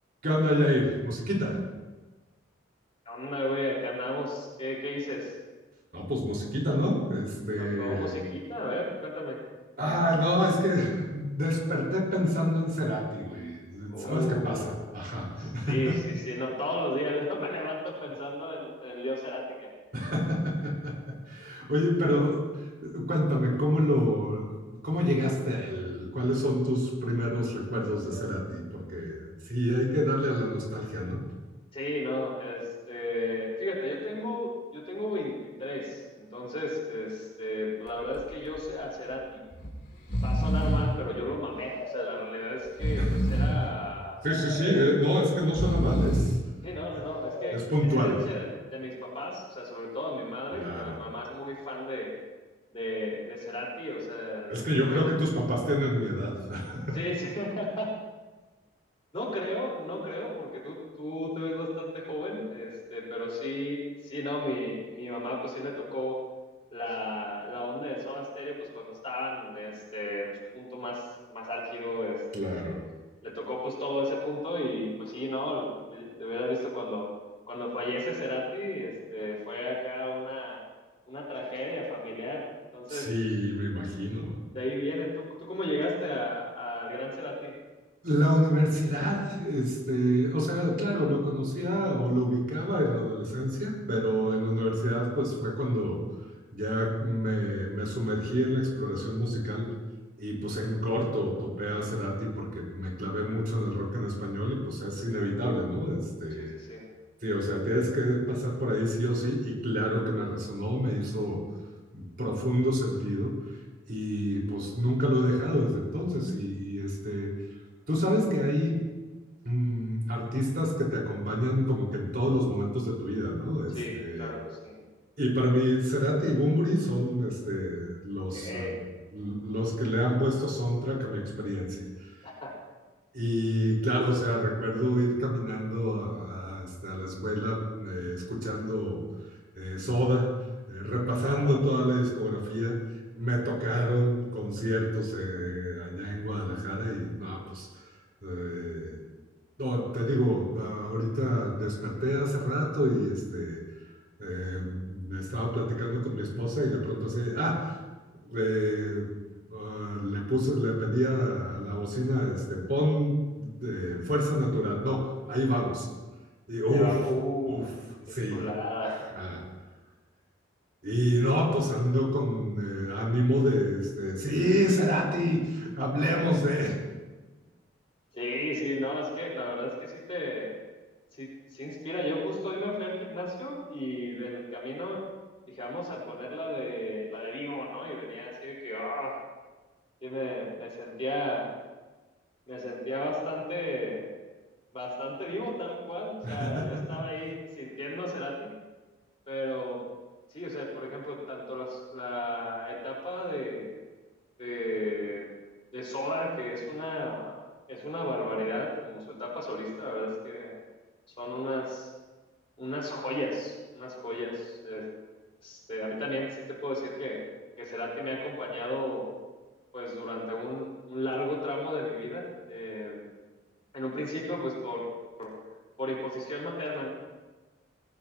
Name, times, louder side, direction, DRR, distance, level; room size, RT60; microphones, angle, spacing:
voice 1, 0.2-1.6 5.9-8.1 9.8-16.0 19.9-31.2 43.0-43.2 44.2-46.4 46.9-47.0 47.5-48.2 50.5-51.0 54.5-57.0 72.3-72.8 82.9-84.4 88.0-96.0 96.5-99.7 100.2-106.5 107.2-111.4 111.9-113.4 113.9-117.3 117.9-118.8 119.4-124.3 125.2-128.8 129.1-132.1 133.1-139.0 139.6-140.3 140.7-142.8 143.1-147.9 148.2-149.0 149.6-153.6 154.2-157.8 158.2-159.1 159.4-165.9 166.5-166.9 167.5-167.7 168.1-168.4 169.1-169.4 170.8-176.8 196.2-196.8, equal, 55° right, -2 dB, 5.4 m, -28 dB
voice 2, 3.1-5.3 7.6-9.4 13.9-14.8 15.4-19.7 31.7-35.3 35.6-39.4 40.2-44.2 44.6-44.9 46.6-52.1 52.7-55.1 56.9-57.9 59.1-66.2 66.7-71.0 71.3-72.8 73.2-77.1 77.5-80.6 81.1-82.4 82.7-83.1 84.5-87.5 94.6-94.7 105.1-105.3 106.4-106.8 123.7-124.8 128.3-128.8 132.2-132.5 141.3-141.5 166.7-167.7 168.3-169.0 176.0-176.3 178.1-180.5 181.1-185.0 185.5-189.2 190.0-191.5 192.5-194.0 194.7-198.5 199.3-199.8 200.3-203.7 204.4-205.3 205.7-207.4 207.7-210.5 211.2-211.9 212.6-214.9 215.4-217.2 217.6-219.2 219.7-223.1 223.7-224.8 225.2-225.3 225.8-226.9, left 1 dB, 30° left, -3 dB, 5.2 m, -34 dB
Breathing, 37.9-38.2 38.5-38.6 39.5-39.7 40.0-41.0 41.6-42.2 42.7-43.7 44.3-44.9 45.4-46.4 47.0-47.6, equal, 55° left, 3.6 m, -28 dB
22.0 x 18.5 x 3.2 m, 1.2 s
head